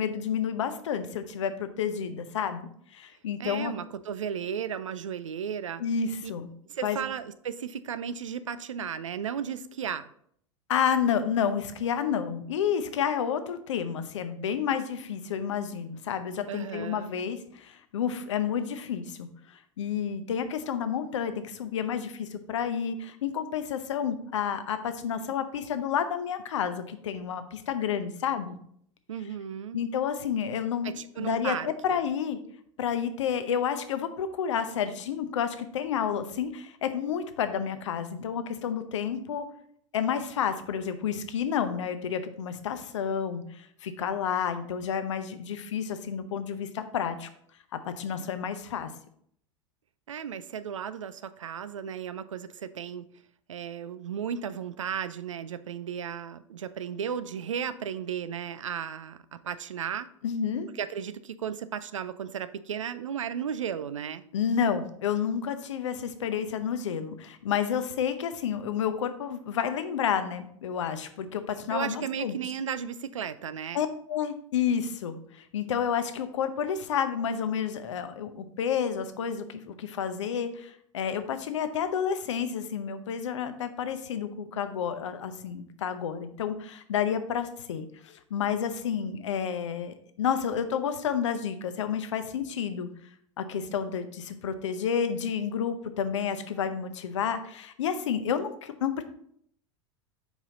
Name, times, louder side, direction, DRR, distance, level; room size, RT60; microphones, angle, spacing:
voice 1, 0.0-2.6 2.9-3.7 5.8-6.5 6.8-7.0 10.7-28.6 29.7-31.6 31.8-32.4 32.8-39.4 39.9-47.3 47.7-48.9 60.2-60.7 64.3-72.3 73.7-92.9 93.4-99.0, left 8 dB, 65° left, 10 dB, 0.7 m, -30 dB
voice 2, 3.4-5.8 6.2-6.3 6.7-10.1 16.5-17.1 29.1-29.8 30.8-32.0 50.1-53.1 53.5-60.1 60.8-64.2 71.7-73.8, right 8 dB, 75° right, 13 dB, 0.4 m, -35 dB
5.6 x 4.7 x 3.9 m, 0.65 s
figure-of-eight pair, 85°, 17 cm